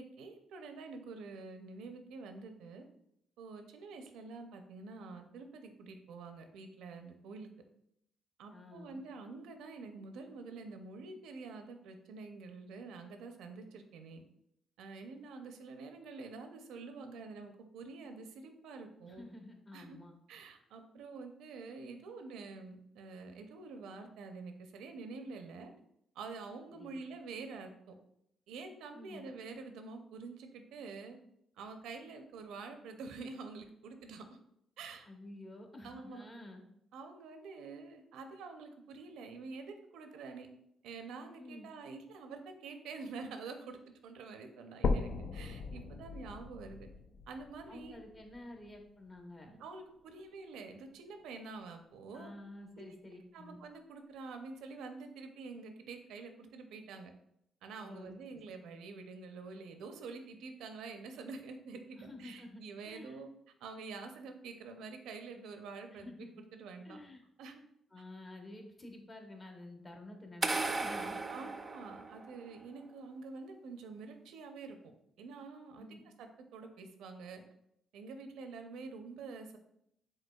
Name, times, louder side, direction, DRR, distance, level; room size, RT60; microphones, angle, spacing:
voice 1, 0.0-2.8 3.4-7.5 8.4-14.2 14.8-19.2 19.7-20.0 20.3-25.7 26.2-27.7 28.5-31.2 31.6-34.4 34.8-35.1 35.8-36.3 36.9-40.5 40.8-46.9 47.3-48.0 49.6-52.3 52.8-52.9 53.3-57.1 57.6-63.3 63.6-67.0 67.4-67.6 71.3-74.8 75.2-77.4 77.9-79.6, right 4 dB, 85° right, 6 dB, 0.5 m, -47 dB
voice 2, 8.5-9.0 19.0-20.1 26.7-27.0 28.9-29.2 35.0-36.6 41.4-41.7 47.7-49.6 52.1-53.6 57.8-58.4 62.0-63.2 65.9-66.3 66.8-67.2 67.9-71.5 75.8-76.0, left 1 dB, 30° left, 3 dB, 1.0 m, -50 dB
sound 1, 44.8-48.8 49.4-49.5 50.1-50.2 50.5-50.6 51.4-51.5, left 4 dB, 60° left, 0.4 m, -38 dB
sound 2, 70.4-72.5, right 3 dB, 25° right, 0.4 m, -36 dB
5.2 x 3.8 x 2.3 m, 0.76 s
cardioid pair, 90°, 0 cm